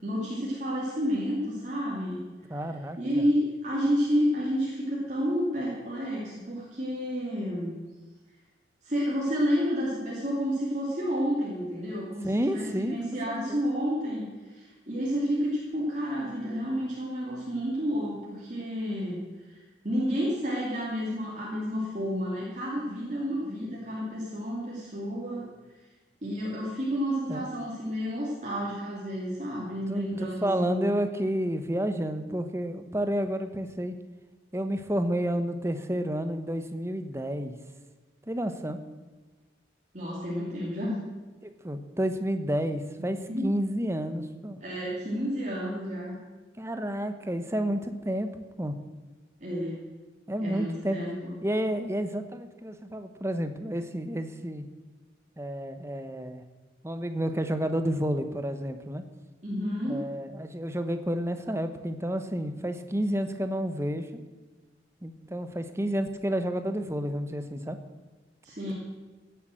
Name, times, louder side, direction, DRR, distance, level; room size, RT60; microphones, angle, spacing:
voice 1, 0.0-2.3 3.0-7.8 8.8-19.6 19.8-25.5 26.2-30.9 39.9-41.0 43.0-43.5 44.6-46.2 49.4-49.8 50.4-51.3 59.4-60.0 68.4-68.7, equal, 40° right, -6 dB, 2.5 m, -30 dB
voice 2, 2.5-3.2 12.2-13.0 13.3-13.6 27.3-27.5 29.9-33.9 34.5-37.6 38.3-38.8 41.4-44.6 46.6-48.8 50.3-51.0 51.4-54.6 55.4-56.4 56.8-59.0 59.8-64.1 65.0-67.8, equal, 15° right, 8 dB, 0.9 m, -30 dB
15.5 x 8.1 x 7.6 m, 1.3 s
head